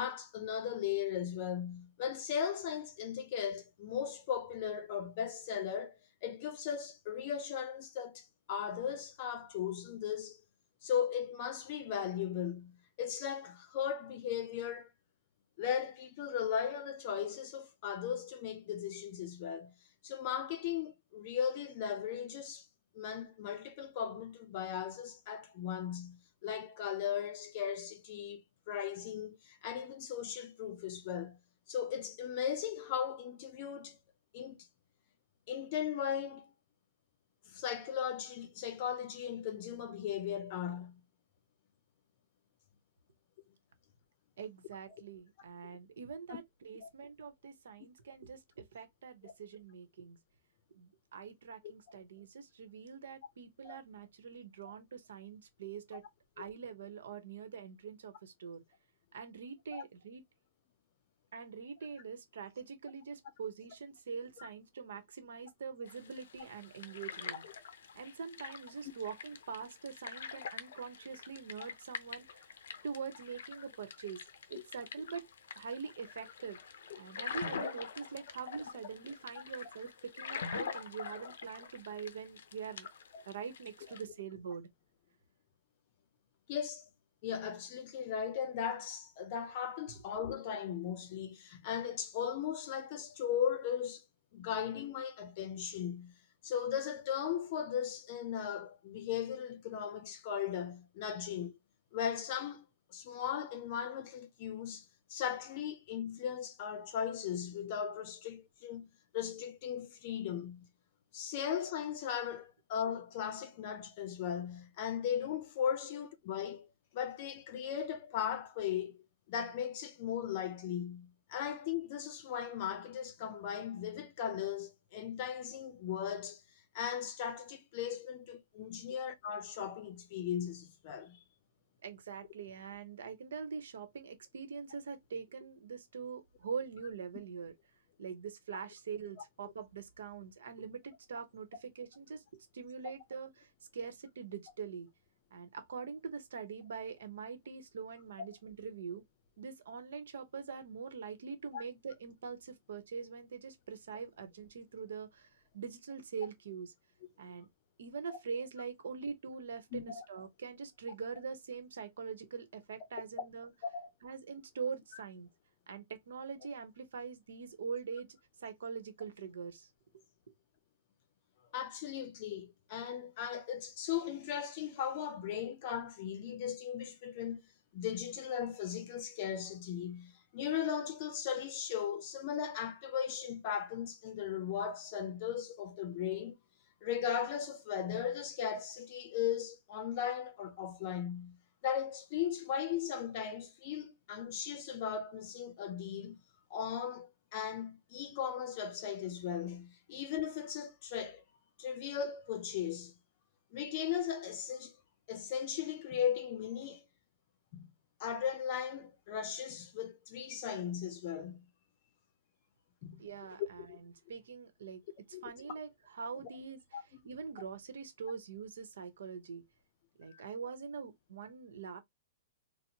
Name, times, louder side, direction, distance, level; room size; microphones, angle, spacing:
voice 1, 0.0-6.0 6.2-10.4 10.8-12.7 13.0-14.9 15.6-19.7 20.0-22.7 22.9-31.4 31.7-34.0 34.3-34.7 35.5-36.5 37.5-41.0 46.8-46.9 49.2-49.3 53.6-53.8 56.4-56.5 59.7-59.8 76.9-77.0 77.6-77.7 83.1-83.3 86.5-86.9 87.2-94.0 94.3-96.1 96.4-101.5 101.9-102.6 102.9-108.9 109.1-110.7 111.1-116.7 116.9-119.0 119.3-126.4 126.7-131.2 151.5-151.6 158.1-158.2 159.7-160.0 163.7-163.9 171.5-177.4 177.7-186.4 186.8-191.4 191.6-196.2 196.5-201.2 201.6-202.9 203.5-204.8 205.1-206.9 207.5-207.7 208.0-211.4 212.8-213.0 213.6-213.8 215.1-215.2 216.7-216.8 220.1-220.2, left 8 dB, 35° left, 0.5 m, -37 dB
voice 2, 44.4-50.2 50.7-56.0 56.4-58.6 59.1-60.2 61.3-67.4 68.0-72.5 72.8-75.3 75.6-76.6 76.9-82.9 83.3-84.7 131.8-137.5 138.0-144.9 145.3-149.0 149.4-155.3 155.5-156.7 157.2-157.5 157.8-163.5 164.0-165.3 165.7-168.1 168.4-169.7 213.0-214.8 215.2-219.4 220.0-221.8, right 6 dB, 85° right, 0.9 m, -43 dB
sound 1, 65.9-84.1, left 6 dB, 90° left, 0.5 m, -45 dB
4.1 x 2.1 x 2.8 m
hypercardioid pair, 170°, 0 cm